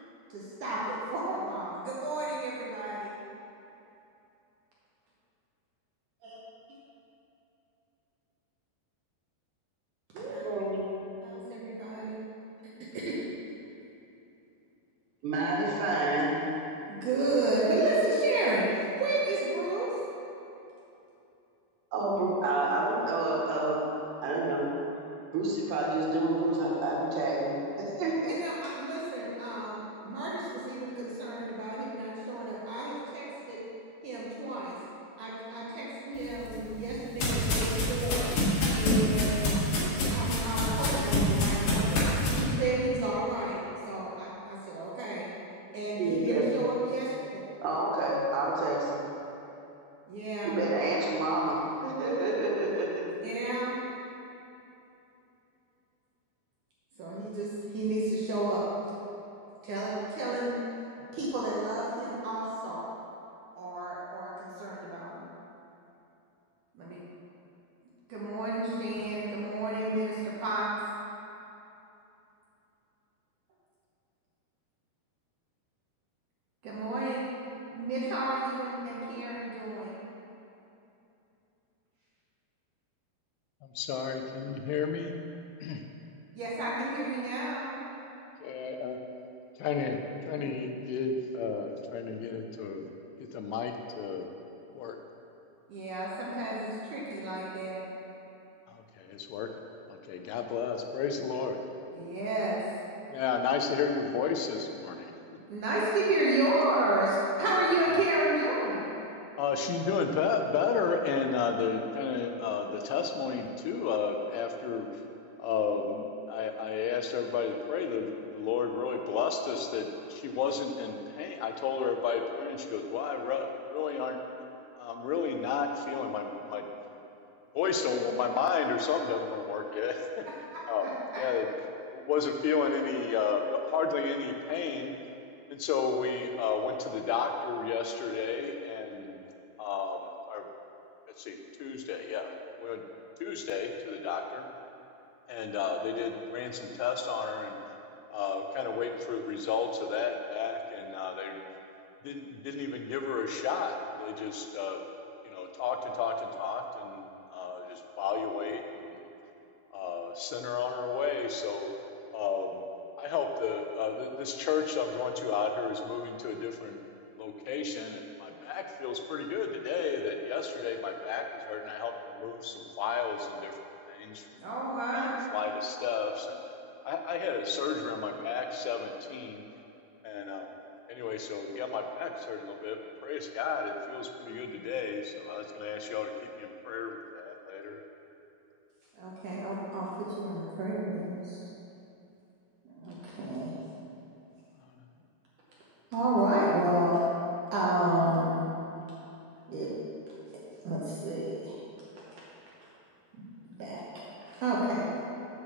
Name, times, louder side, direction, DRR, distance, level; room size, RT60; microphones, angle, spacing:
voice 1, 0.3-3.2 6.2-6.4 10.3-10.5 11.2-12.2 12.9-13.1 16.9-20.0 28.2-33.6 34.0-34.8 35.2-38.3 38.7-39.7 40.1-42.0 42.4-43.6 43.8-45.3 45.7-47.4 50.1-50.6 53.2-53.8 57.0-58.9 59.6-60.5 60.9-62.9 63.6-65.2 66.7-67.0 68.1-70.7 76.6-77.2 77.7-80.0 86.3-87.8 95.7-97.8 101.9-102.6 105.5-108.9 130.8-130.9 174.4-175.2 188.9-191.4 192.7-193.6 195.9-197.0 197.5-198.4 199.5-199.7 200.6-201.6 203.1-204.9, right 2 dB, 70° right, -6 dB, 1.9 m, -31 dB
voice 2, 10.1-11.0 15.2-16.4 21.9-23.8 24.2-24.7 25.3-28.4 46.0-46.4 47.6-49.1 50.5-53.0, right 2 dB, 85° right, -3 dB, 3.5 m, -29 dB
sound 1, 36.3-42.4, left 1 dB, 75° left, 3.6 m, -27 dB
voice 3, 83.6-85.2 85.6-85.8 88.4-89.0 89.6-90.0 90.3-92.9 93.2-94.3 94.8-95.0 98.7-99.5 99.9-101.6 103.1-105.1 109.4-114.9 115.4-124.2 124.8-126.7 127.5-130.3 130.7-130.9 131.2-131.5 131.9-134.9 135.5-139.2 139.6-140.0 140.3-140.5 141.2-142.3 142.6-142.8 143.2-144.5 145.3-147.6 148.1-151.4 152.0-154.8 155.2-159.0 159.7-161.7 162.1-162.6 163.0-166.8 167.2-174.4 174.9-176.4 176.9-179.4 180.0-180.5 180.9-187.8, left 6 dB, 90° left, 5 dB, 2.8 m, -32 dB
8.3 x 4.8 x 7.2 m, 2.9 s
omnidirectional pair, 4.8 m